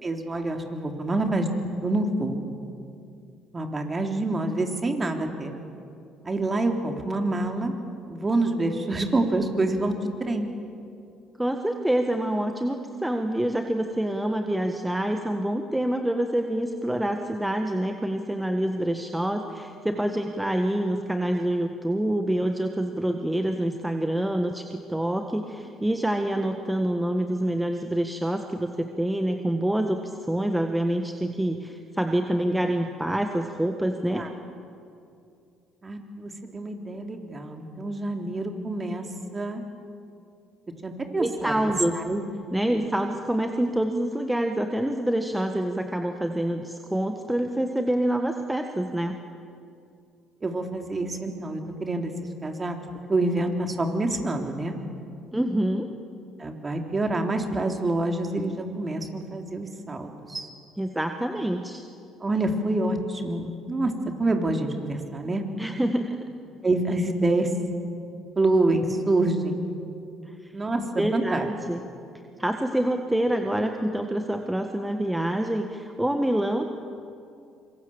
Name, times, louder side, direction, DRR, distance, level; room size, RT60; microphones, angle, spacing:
voice 1, 0.0-2.5 3.5-5.5 6.2-7.7 8.1-9.9 10.2-10.5 34.1-34.3 35.8-39.6 40.8-42.2 42.7-42.8 50.4-52.1 52.4-52.8 53.1-54.8 56.4-60.5 62.2-63.9 64.2-65.4 66.6-67.6 68.4-69.6 70.5-71.5, right 2 dB, 30° right, 4 dB, 3.5 m, -27 dB
voice 2, 11.4-34.2 41.2-42.0 42.5-49.2 55.3-55.9 60.8-61.8 65.6-66.3 70.4-70.5 71.0-71.8 72.4-76.7, right 1 dB, 10° right, 5 dB, 1.7 m, -26 dB
26.0 x 23.5 x 7.3 m, 2.5 s
hypercardioid pair, 55°, 0 cm